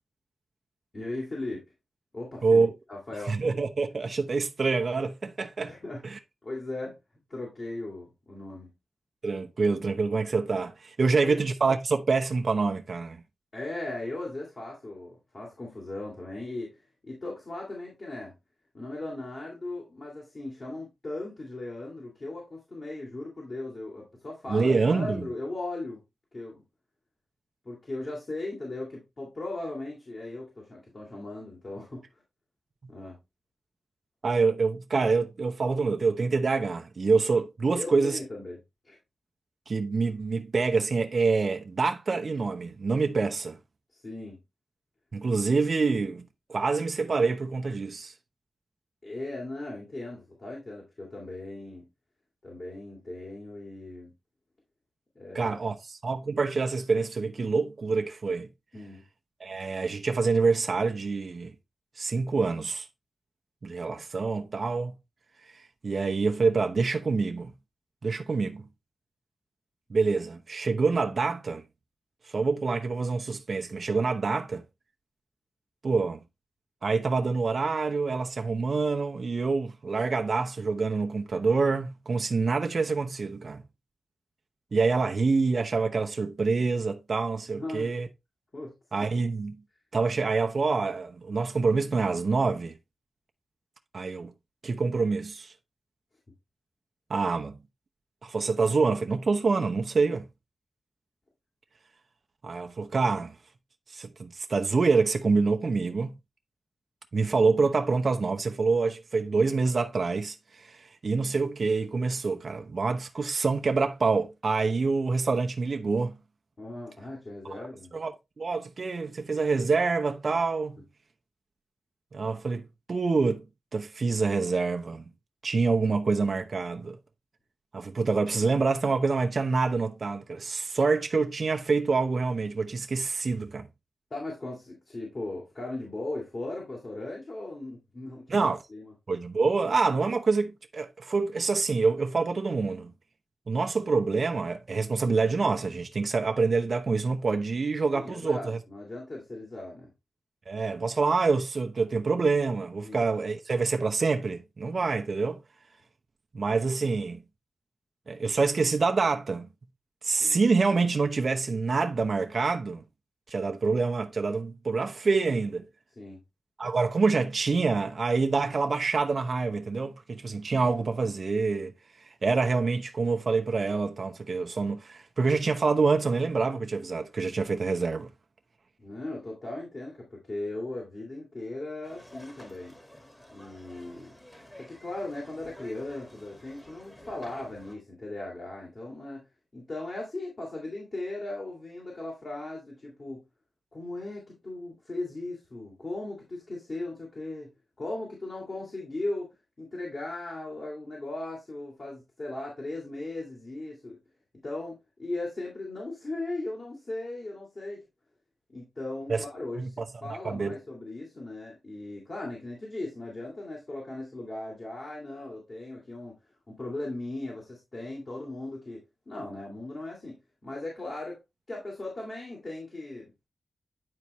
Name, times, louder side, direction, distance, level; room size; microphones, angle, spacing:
voice 1, 0.9-1.6 2.1-2.6 2.9-3.4 5.7-6.0 6.4-7.0 7.3-8.7 11.0-11.5 13.5-18.3 18.7-26.0 26.3-26.6 27.6-32.0 32.9-33.2 37.7-38.6 38.8-39.0 43.9-44.4 49.0-51.9 52.4-54.1 55.1-55.6 58.7-59.0 87.6-87.9 88.5-88.7 116.6-117.9 134.1-138.9 147.9-149.9 152.8-153.1 160.2-160.4 166.0-166.2 178.8-182.8 183.3-184.1 184.6-189.3 189.5-193.2 193.7-197.5 197.8-204.0 204.3-207.8 208.5-209.7 210.0-216.1 216.5-221.2 221.5-223.1, left 2 dB, 40° left, 2.8 m, -38 dB
voice 2, 2.4-2.7 3.3-5.7 6.0-6.2 9.2-13.2 24.5-25.2 32.8-32.9 34.2-38.2 39.7-43.6 45.1-48.1 55.3-58.5 59.4-61.5 62.0-62.9 63.6-64.9 65.5-67.5 68.0-68.7 69.9-71.6 72.3-74.6 75.8-76.2 76.8-83.6 84.7-88.1 88.9-89.6 89.9-92.8 93.9-94.3 94.6-95.5 97.1-97.6 98.2-100.3 102.4-103.3 103.9-106.1 107.1-116.2 117.4-117.6 117.9-120.8 122.1-123.4 123.7-125.0 125.4-127.0 127.7-133.7 138.3-138.6 139.1-142.9 143.5-148.6 150.5-155.4 156.3-157.2 158.1-159.5 160.0-162.8 163.3-165.6 166.6-171.7 172.2-178.1 209.1-209.2 209.5-209.8 210.2-210.5, right 4 dB, 55° right, 0.8 m, -26 dB
sound 1, 181.8-187.8, equal, 10° left, 1.9 m, -51 dB
9.7 x 4.5 x 3.2 m
wide cardioid pair, 105°, 0 cm